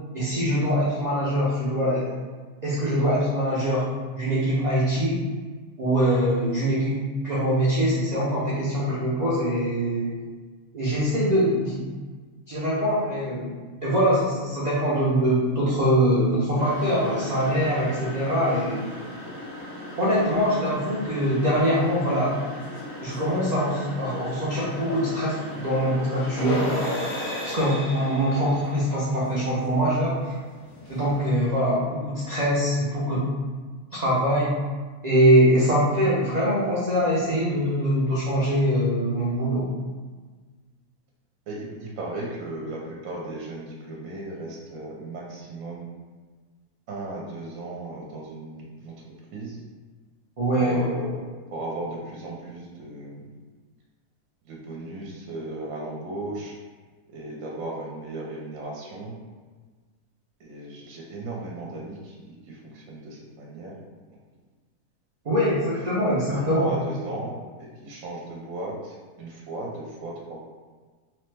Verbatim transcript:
Et si je dois être manager, je dois être, est-ce que je dois être manager d'une équipe I T ou euh, d'une équipe purement métier? C'est c'est encore des questions que je me pose et, et j'essaie de d'y d'y répondre. Et, et voilà, ça, ça, ça dépend de, de- d'autres d'autres facteurs, le salaire, et cetera. Et honnêtement, je t'avoue que dernièrement, voilà, je commence à, res- à ressentir beaucoup de stress dans mon poste actuel. Parce que mon- notre entreprise passe par des changements majeurs. Et donc, euh, voilà, beaucoup de stress, beaucoup de travail. Et, et ça me fait vraiment penser à essayer de, de, de changer euh, mon boulot. Et il, il paraît que la plupart des jeunes diplômés restent euh, maximum un à deux ans euh, dans une entreprise pour, Ouais, euh, pour avoir de plus en plus de, de bonus euh, à l'embauche et d'avoir une meilleure rémunération. Et j- j'ai énormément d'amis qui, qui fonctionnent de cette manière, donc ouais, qui exactement, font un an à exactement. deux ans et qui changent de boîte une fois, deux fois, trois fois.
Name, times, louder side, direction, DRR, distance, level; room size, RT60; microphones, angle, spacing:
voice 1, 0.1-2.1 2.6-5.2 5.8-10.1 10.7-11.9 12.5-13.5 13.8-18.9 20.0-22.4 23.0-26.7 27.4-30.3 30.9-33.2 33.9-34.6 35.0-39.7 50.4-50.8 65.2-66.7, equal, 85° right, -8 dB, 0.3 m, -23 dB
sound 1, 16.6-31.5, left 1 dB, 45° left, 0.6 m, -36 dB
voice 2, 41.5-45.9 46.9-48.9 49.3-49.6 50.5-51.2 51.5-53.2 54.4-56.5 57.1-59.1 60.4-63.8 65.9-70.4, right 2 dB, 70° right, -2 dB, 0.9 m, -36 dB
3.0 x 2.1 x 3.2 m, 1.4 s
omnidirectional pair, 1.6 m